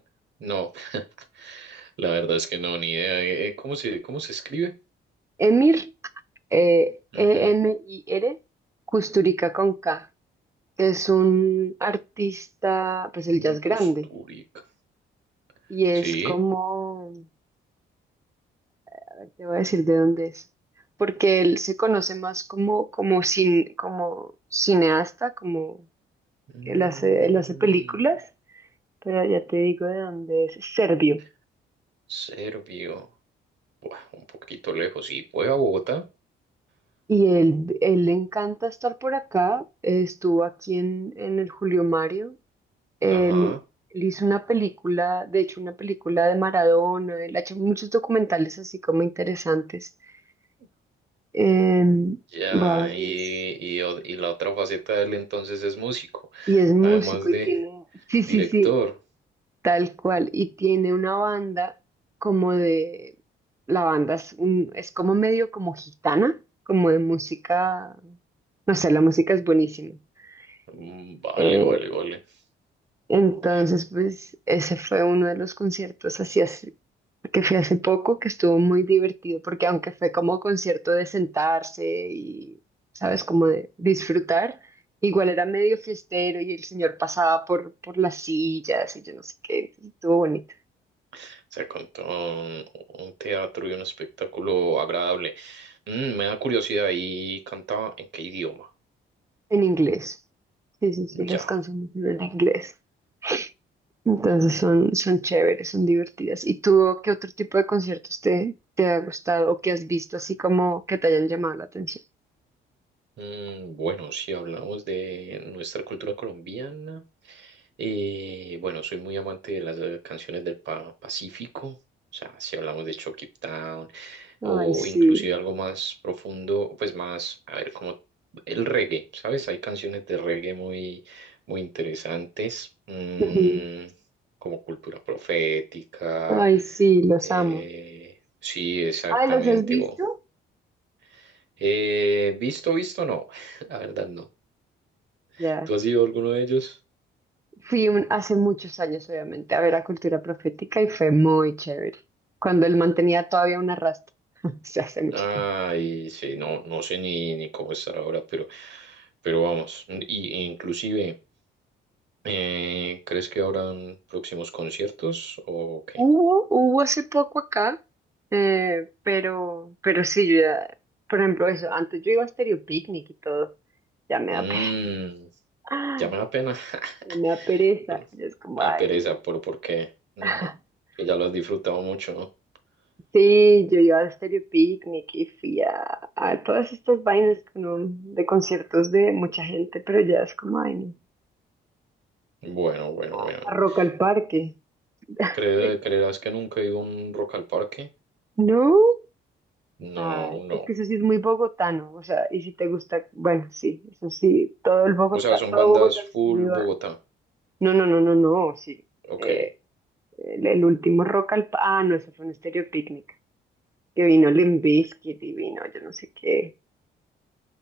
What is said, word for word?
No, la verdad es que no, ni idea. Eh, eh, ¿Cómo se, cómo se escribe? Emir, eh, Ujú. E M I R, Kusturica con K. Es un artista, pues él ya es grande Kusturica. y es Sí. como, a ver, te voy a decir de dónde es, porque él se conoce más como, como, cin- como cineasta, como él hace, él hace Mm, películas, pero ya te digo de dónde es, serbio. Serbio. Buah, un poquito lejos. ¿Y fue a Bogotá? Y él, él le encanta estar por acá, eh, estuvo aquí en, en el Julio Mario. Él, Ajá. él hizo una película, de hecho, una película de Maradona. Él ha hecho muchos documentales así como interesantes. Eh, Voy a Ya, ver, es- y, y, o- y la otra faceta de él entonces es músico, y es además músico y de tiene, sí, sí, sí, director. tal cual. Y tiene una banda como de, la banda es, un- es como medio como gitana, como de música, no sé, la música es buenísima. Mm, Vale, vale, Eh, vale. entonces, pues ese fue uno de los conciertos así, así que fui hace poco, que estuvo muy divertido, porque aunque fue como concierto de sentarse y, ¿sabes? Como de disfrutar, igual era medio fiestero y el señor pasaba por, por las sillas y yo no sé qué, entonces estuvo bonito. Se contó un, un teatro y un espectáculo agradable. Mm, me da curiosidad, ¿y cantaba en qué idioma? En inglés. Sí, sí, sí, las Ya. canciones en inglés. Entonces son, son chéveres, son divertidas. ¿Y tú qué otro tipo de conciertos te, te ha gustado o que has visto así como que te hayan llamado la atención? Mm, bueno, si hablamos de nuestra cultura colombiana, eh, bueno, soy muy amante de las eh, canciones del Pa- Pacífico, o sea, si hablamos de Chucky Town Ay, o inclusive sí. algo más profundo, pues más, a ver, como el reggae, ¿sabes? Hay canciones de reggae muy, muy interesantes, Ujú. mm, como Cultura Profética, Ay, sí, los amo. eh, sí, Ay, ¿los has exactamente, o visto? eh, visto, visto, no, la verdad no. ¿Tú Ya. has ido a alguno de ellos? Fui un- hace muchos años, obviamente, a ver a Cultura Profética y fue muy chévere. Cuando él mantenía todavía una rasta. O sea, hace mucho tiempo. Ay, sí, no, no sé ni, ni cómo estar ahora, pero, pero vamos. Y, e inclusive, eh, ¿crees que habrán próximos conciertos o qué? Hubo, hubo hace poco acá, eh, pero, pero sí, yo ya, por ejemplo, eso, antes yo iba a Stereo Picnic y todo, ya me da pereza. Mm, ya me da pena. Ya me da pereza. Y es como, Me ay, pereza por, porque mm, que ya lo has disfrutado mucho, ¿no? sí, yo iba a Stereo Picnic y fui a, a todas estas vainas que uno- de conciertos de mucha gente, pero ya es como, ay, no. Bueno, bueno, A bueno. Rock al Parque. ¿Cre- ¿Creerás que nunca he ido a un Rock al Parque? ¿No? No, Ay, es que no. eso sí es muy bogotano, o sea, y si te gusta, bueno, sí, eso sí, todo el O sea, Bogotá, son todo bandas Bogotá sí full va. Bogotá. No, no, no, no, no, sí. Ok. Eh, el, el último Rock al Parque, ah, no, eso fue un Stereo Picnic, que vino Limp Bizkit y vino, yo no sé qué.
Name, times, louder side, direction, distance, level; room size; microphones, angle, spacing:
voice 1, 0.4-1.0 1.3-4.7 7.1-7.5 13.4-14.4 15.9-16.3 26.5-28.1 32.1-33.1 33.8-34.1 34.5-36.0 43.1-43.6 52.3-57.5 58.3-58.9 70.7-72.2 73.5-73.6 91.1-92.6 92.9-98.7 101.1-101.6 113.2-117.0 117.3-121.8 122.1-127.9 128.5-133.9 134.4-136.4 137.2-138.1 138.4-139.9 141.1-144.3 145.3-146.8 155.1-161.2 162.2-166.0 174.3-175.3 176.0-177.6 177.9-178.0 178.6-179.9 180.2-180.5 181.0-182.3 192.4-193.8 195.3-197.9 199.8-200.7 205.1-207.0 209.1-209.5, right 5 dB, 65° right, 1.0 m, -29 dB
voice 2, 5.4-5.9 6.5-8.4 8.9-10.1 10.8-14.1 15.7-17.3 19.1-20.4 21.0-25.8 26.7-28.3 29.1-31.2 37.1-42.4 43.0-43.6 43.9-49.9 51.3-52.2 52.5-53.1 56.5-57.7 58.1-58.7 59.6-61.7 62.2-63.1 63.7-66.4 66.7-68.2 68.7-70.0 70.4-70.5 71.4-71.8 73.1-76.7 77.3-82.5 83.0-84.6 85.0-90.4 99.5-100.2 100.8-102.7 103.2-103.5 104.1-112.0 124.4-125.3 133.2-133.7 136.3-137.6 139.1-140.1 145.4-145.7 147.6-151.9 152.4-154.0 154.4-155.2 166.0-167.8 168.3-170.7 171.1-173.5 174.1-174.7 175.7-176.1 177.1-178.9 180.2-180.5 183.1-190.9 193.1-194.5 195.2-195.7 198.4-199.0 200.0-200.4 200.7-205.9 206.3-206.6 207.6-208.8 209.2-209.5 210.2-213.0 214.0-216.5, right 3 dB, 15° right, 0.4 m, -22 dB
5.2 x 3.6 x 2.3 m
cardioid pair, 90°, 20 cm